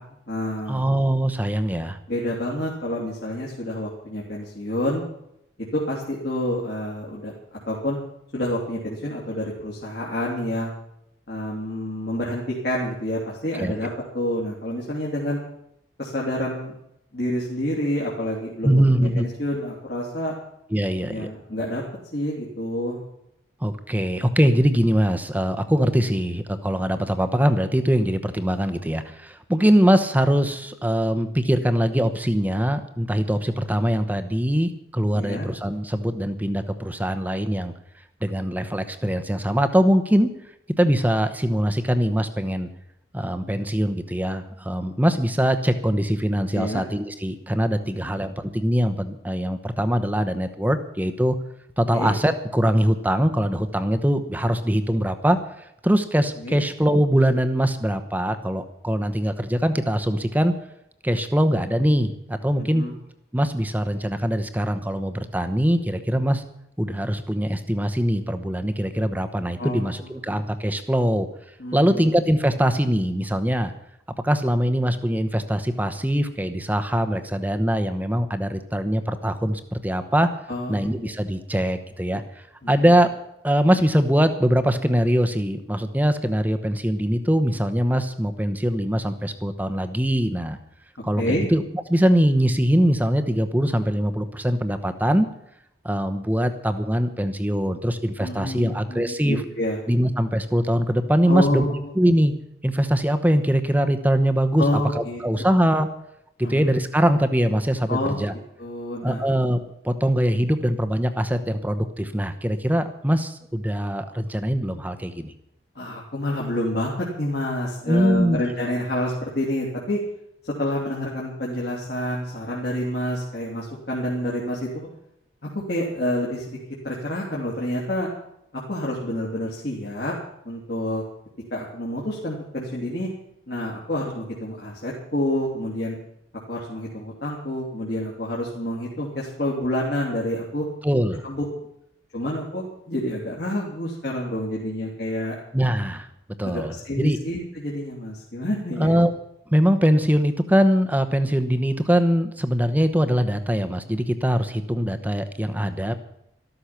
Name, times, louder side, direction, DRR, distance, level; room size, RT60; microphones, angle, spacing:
voice 1, 0.0-0.8 2.1-5.0 5.7-8.0 8.3-10.7 11.3-13.9 14.1-15.4 16.0-16.7 17.1-20.3 21.1-21.8 22.1-23.0 35.1-35.5 46.5-46.8 47.8-48.1 51.9-52.1 56.4-56.6 62.6-62.9 69.6-69.9 71.6-72.0 80.5-80.9 82.6-82.9 91.2-91.4 98.2-100.0 101.3-101.8 104.6-105.5 106.4-106.6 107.9-108.1 108.6-109.2 115.7-120.0 120.4-124.9 125.4-126.6 126.8-128.1 128.5-130.1 130.4-131.0 131.5-133.1 133.5-136.0 136.5-140.6 141.2-141.4 142.1-145.3 146.4-148.9, left 1 dB, 55° left, -4 dB, 3.0 m, -28 dB
voice 2, 0.7-2.0 13.6-13.7 18.6-19.2 20.7-21.3 23.6-37.7 38.2-40.3 40.8-42.7 43.1-51.4 51.8-60.5 61.0-62.8 63.3-66.4 66.8-71.3 71.7-73.7 74.2-80.3 80.7-83.1 83.4-90.6 91.0-91.6 91.9-95.3 95.8-99.4 99.9-102.3 102.6-104.6 104.9-105.9 106.4-108.3 109.0-109.6 109.8-115.3 117.9-118.4 140.8-141.2 145.5-146.1 146.4-147.2 148.8-149.1 149.5-155.9, equal, 10° right, 9 dB, 0.9 m, -22 dB
13.5 x 13.0 x 5.9 m, 0.80 s
head